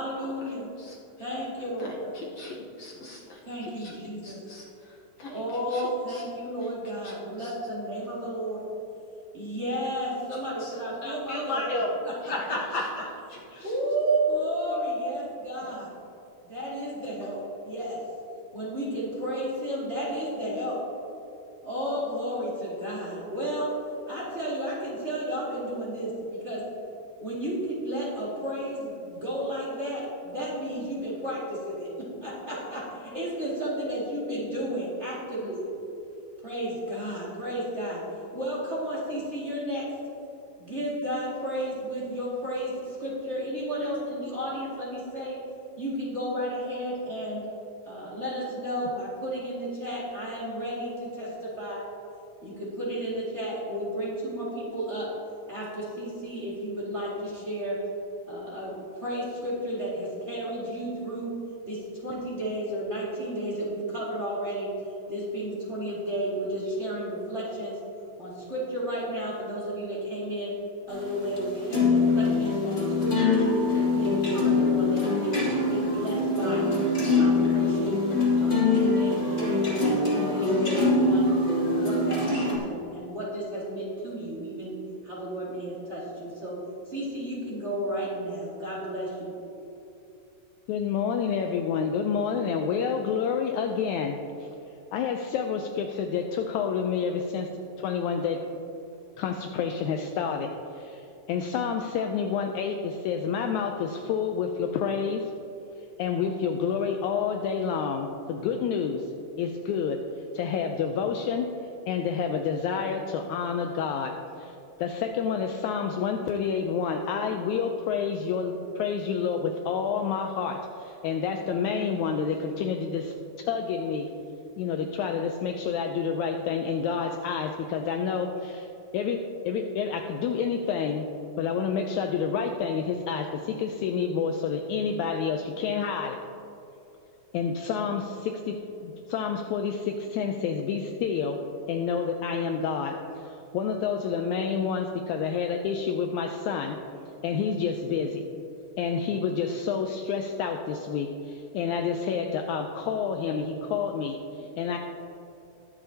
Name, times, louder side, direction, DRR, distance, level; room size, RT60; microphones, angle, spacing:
voice 1, 0.0-0.7 1.2-1.9 3.5-4.4 5.3-8.7 9.3-11.6 13.6-15.9 16.4-18.0 18.5-20.8 21.6-23.7 24.1-26.6 27.2-31.9 32.2-35.6 36.4-38.0 38.3-39.9 40.6-45.4 45.8-47.4 47.9-51.8 52.4-55.1 55.5-57.8 58.3-61.3 61.7-64.7 65.1-67.7 68.2-70.5 70.9-73.4 73.8-75.4 75.7-78.0 78.4-81.3 81.7-84.7 85.0-86.6 86.9-89.3, right 1 dB, 25° right, -8 dB, 2.0 m, -32 dB
voice 2, 2.2-4.0 4.2-6.3 7.0-7.5 10.3-10.7 11.0-11.9 12.2-13.7 15.6-15.7, left 2 dB, 60° left, -3 dB, 2.0 m, -36 dB
sound 1, 70.9-82.6, left 3 dB, 15° left, 2.3 m, -24 dB
voice 3, 90.7-94.5 94.9-97.5 97.8-98.4 99.2-105.3 106.0-109.1 109.4-110.0 110.3-111.5 111.9-124.1 124.6-131.1 131.4-136.2 137.3-141.4 141.7-146.8 147.2-148.3 148.8-154.8, left 6 dB, 85° left, 4 dB, 1.7 m, -29 dB
20.5 x 7.0 x 2.8 m, 2.8 s
omnidirectional pair, 3.8 m